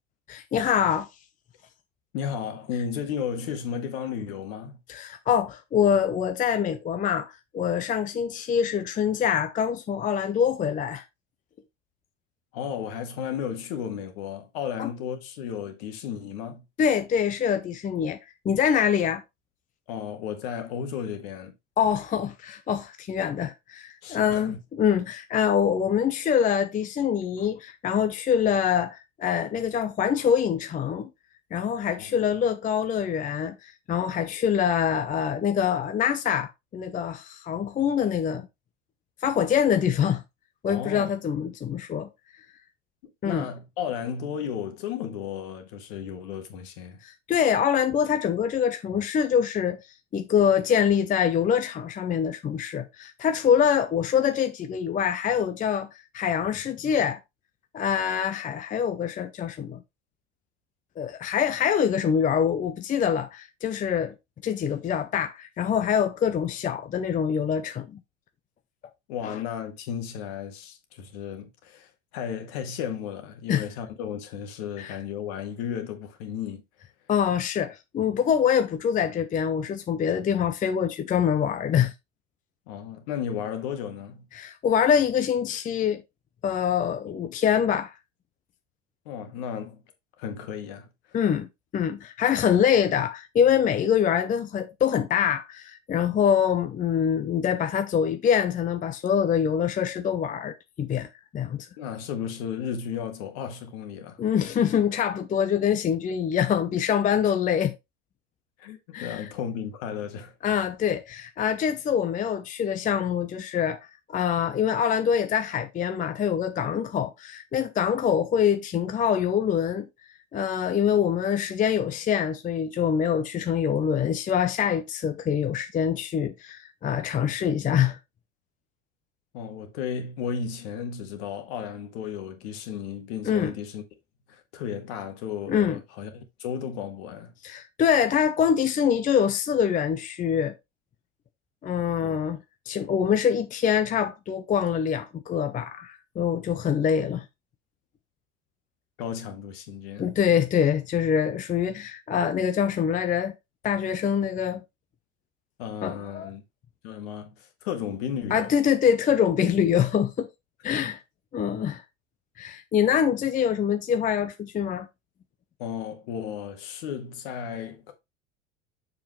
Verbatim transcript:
你好。你好，你最近有去什么地方旅游吗？哦，我我在美国嘛，我上个星期是春假，刚从奥兰多回来。哦，我还从来没有去过美国。奥兰多是有迪士尼吗？对对，是有迪士尼。你在哪里啊？哦，我在欧洲这边。哦哦，挺远的。是的。嗯嗯啊，我我们去了迪士尼，然后去了呃那个叫环球影城，然后还去了乐高乐园，然后还去了呃那个 NASA 那个航空的那个发火箭的地方，我也不知道它哦，怎么怎么说。嗯。那奥兰多有这么多就是游乐中心。对，奥兰多它整个这个城市就是一个建立在游乐场上面的城市。它除了我说的这几个以外，还有叫海洋世界，呃，还还有个是叫什么？呃，还还有一个什么园儿，我我不记得了。就是这几个比较大，然后还有各种小的那种游乐城。哇，那听起来是就是太太羡慕了，因为像这种城市，感觉玩一个月都不会腻。哦，是，嗯，不过我也不住在这边，我是从别的地方飞过去专门玩儿的。哦，那你玩了多久呢？我玩了一个星期，呃，五天吧。哦，那很可以啊。嗯嗯，还是很累的，因为每一个园儿都很都很大，然后嗯，你得把它走一遍，才能把所有的游乐设施都玩儿一遍，那样子。那是不是日均要走二十公里了？嗯，差不多就跟行军一样，比上班都累。这样痛并快乐着。啊，对啊，这次我没有去的项目就是啊，因为奥兰多也在海边嘛，它有个港口，那个港口会停靠游轮。呃，因为我们时间有限，所以就没有去成游轮，希望下一次可以有时间去啊，尝试一下。哦，我对我以前只知道奥兰多有迪士尼，并且嗯迪士尼特别大，就嗯，好像一周都逛不完。对，它光迪士尼就有四个园区。嗯，起我们是一天差不多逛了两个吧，就就很累了。高强度行军。对对，就是属于呃那个叫什么来着？大学生那个啊嗯，叫什么特种兵旅啊，对游？对对，特种兵旅游。嗯，你呢？你最近有什么计划要出去吗？哦，我是在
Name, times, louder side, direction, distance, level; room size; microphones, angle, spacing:
voice 1, 0.3-1.1 4.9-11.0 14.8-14.9 16.8-18.2 18.4-19.2 21.8-31.1 31.5-38.5 39.2-40.2 40.6-42.1 43.2-43.4 47.0-49.8 50.1-55.9 56.1-57.2 57.7-59.8 61.0-64.1 64.4-68.0 69.3-69.4 73.5-73.6 74.8-74.9 77.1-81.9 84.3-86.0 86.4-87.9 91.1-101.1 101.3-101.7 104.2-107.7 108.9-109.3 110.4-113.8 114.1-119.9 120.3-128.0 133.2-133.5 135.5-135.8 137.4-140.5 141.6-142.4 142.7-147.2 150.0-153.3 153.6-154.6 155.8-156.3 158.3-160.3 160.6-161.0 161.3-161.8 162.4-164.9, left 8 dB, 25° left, 0.6 m, -25 dB
voice 2, 2.1-4.8 12.5-16.6 19.9-21.5 24.0-24.6 32.0-32.3 40.7-41.1 43.0-47.0 69.1-76.6 82.7-84.3 89.1-89.8 90.2-91.2 101.8-104.2 108.6-110.3 129.3-133.8 134.3-137.3 142.0-142.2 149.0-150.1 155.6-156.4 156.8-158.5 160.8-160.9 165.6-167.9, left 8 dB, 60° left, 1.8 m, -34 dB
6.8 x 5.5 x 3.1 m
hypercardioid pair, 80°, 35 cm